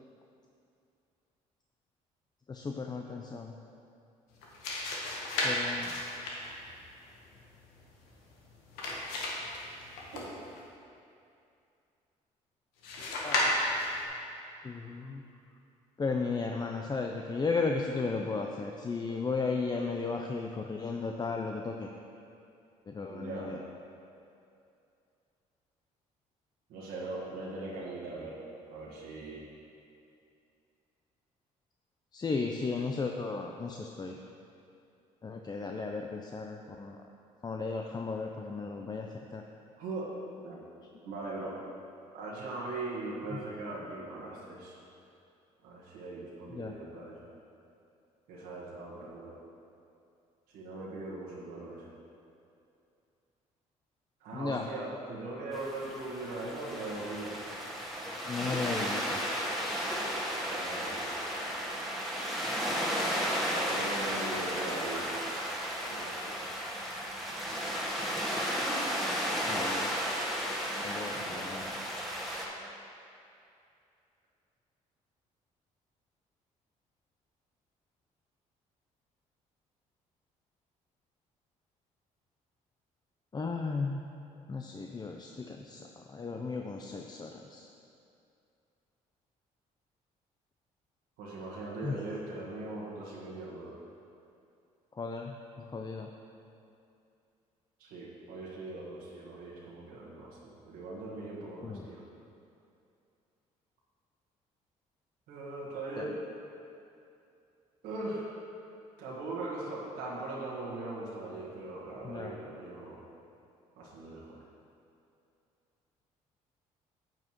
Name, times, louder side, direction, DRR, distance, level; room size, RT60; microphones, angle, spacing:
voice 1, 2.5-3.5 5.4-6.0 13.2-13.6 14.6-15.2 16.0-21.9 22.9-23.6 32.1-34.2 35.2-37.0 37.4-39.4 43.3-43.4 46.5-46.8 54.3-54.7 58.2-59.2 65.9-66.0 69.5-69.9 70.8-71.7 83.3-84.0 84.5-87.7 91.8-92.0 95.0-96.1 101.6-101.8 106.0-106.1 112.0-112.4, left 4 dB, 25° left, 2 dB, 0.5 m, -35 dB
sound 1, 4.3-10.6 12.8-14.1, left 1 dB, 90° left, 1.2 m, -34 dB
voice 2, 23.1-23.5 26.7-28.4 28.7-29.4 39.8-40.1 40.4-40.6 41.0-41.6 42.1-44.7 45.6-47.3 48.3-49.3 50.5-51.9 54.2-57.4 59.7-61.1 63.5-65.3 65.8-66.5 67.1-67.7 71.2-71.5 91.2-93.7 97.8-102.0 105.3-106.2 107.8-108.4 109.0-113.1 113.8-114.4, right 2 dB, 80° right, -5 dB, 1.4 m, -40 dB
sound 2, 55.5-72.5, equal, ahead, 1.7 m, -34 dB
8.9 x 8.2 x 3.0 m, 2.6 s
supercardioid pair, 65°, 15 cm